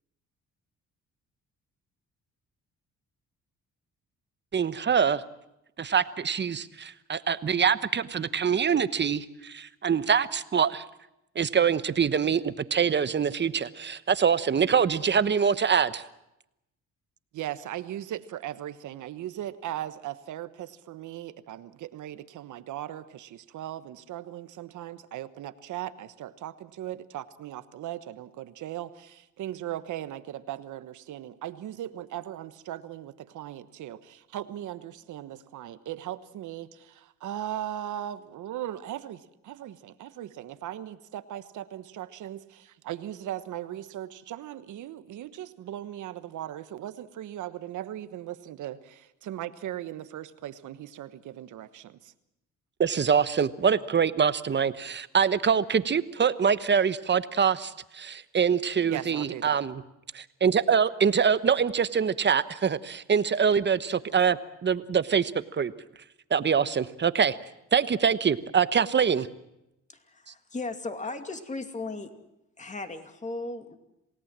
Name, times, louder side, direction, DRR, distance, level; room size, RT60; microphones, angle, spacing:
voice 1, 4.5-5.2 5.8-10.8 11.3-16.0 52.8-59.8 60.1-65.7 66.3-67.4 67.7-69.3, right 7 dB, 35° right, 14 dB, 1.1 m, -24 dB
voice 2, 17.3-29.0 29.4-52.1 58.9-59.6, right 12 dB, 80° right, 13 dB, 1.3 m, -38 dB
voice 3, 69.9-72.1 72.6-73.8, left 3 dB, 25° left, 7 dB, 2.5 m, -36 dB
28.0 x 18.0 x 7.5 m, 0.87 s
cardioid pair, 90°, 30 cm